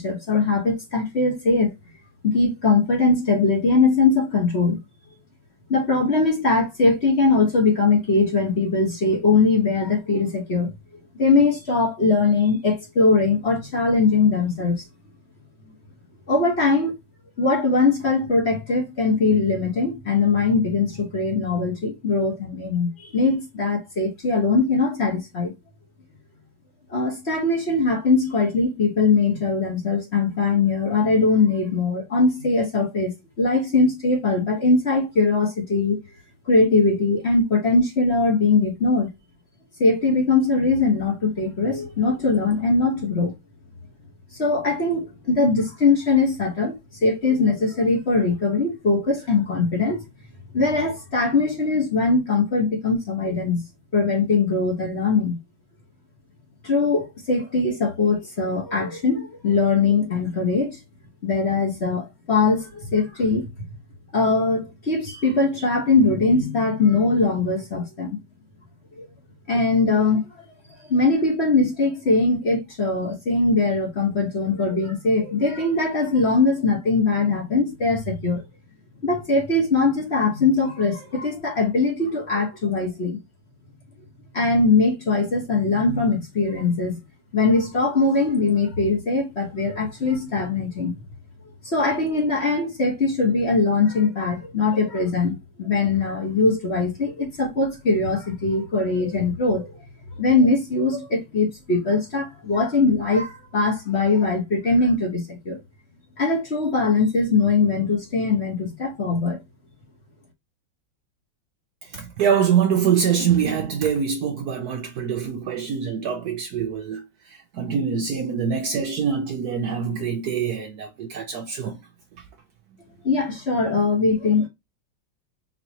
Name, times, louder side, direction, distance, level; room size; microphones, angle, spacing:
voice 1, 0.0-1.7 2.2-4.8 5.7-10.7 11.2-14.8 15.7-15.8 16.3-16.9 17.4-25.5 26.9-36.0 36.5-39.1 39.8-43.3 44.4-46.7 47.0-50.0 50.5-53.6 53.9-55.4 56.6-60.8 61.2-63.5 64.1-68.2 69.0-69.1 69.5-70.2 70.9-78.4 79.0-83.2 84.3-87.0 87.3-90.9 91.6-99.7 100.2-105.6 106.2-109.4 123.0-124.5, left 3 dB, 40° left, 1.3 m, -21 dB
voice 2, 111.8-121.8, right 7 dB, 65° right, 1.0 m, -24 dB
4.4 x 3.0 x 2.7 m
omnidirectional pair, 2.1 m